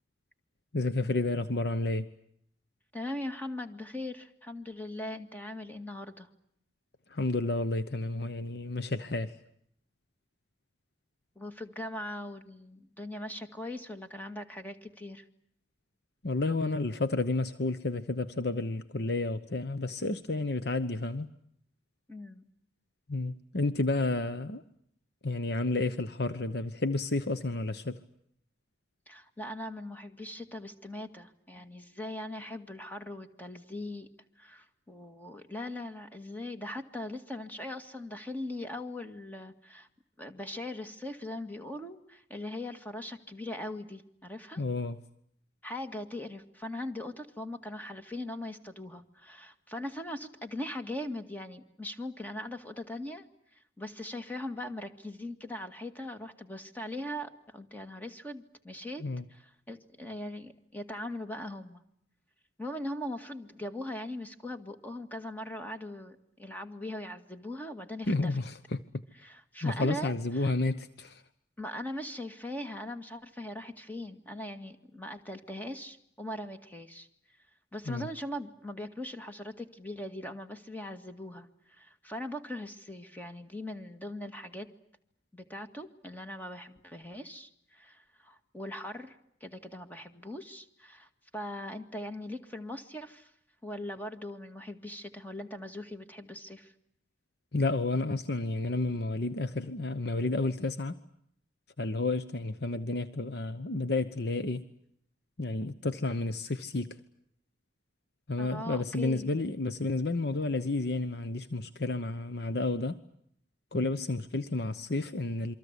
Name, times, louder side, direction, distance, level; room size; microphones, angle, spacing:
voice 1, 0.7-2.1 7.1-9.4 16.2-21.3 23.1-24.6 25.2-28.0 44.6-45.0 59.0-59.2 68.1-68.8 69.6-71.2 77.9-78.1 97.5-101.0 101.8-104.6 105.4-107.0 108.3-113.0 113.7-115.5, left 2 dB, 65° left, 1.1 m, -31 dB
voice 2, 2.9-6.3 11.4-15.3 22.1-22.5 29.1-34.1 34.4-39.9 40.2-44.6 45.6-53.3 53.5-59.0 59.3-61.8 62.6-68.4 69.1-70.5 71.6-77.1 77.7-84.7 85.3-93.3 93.6-96.7 108.4-109.3, left 1 dB, 10° left, 2.0 m, -40 dB
28.0 x 24.5 x 8.3 m
head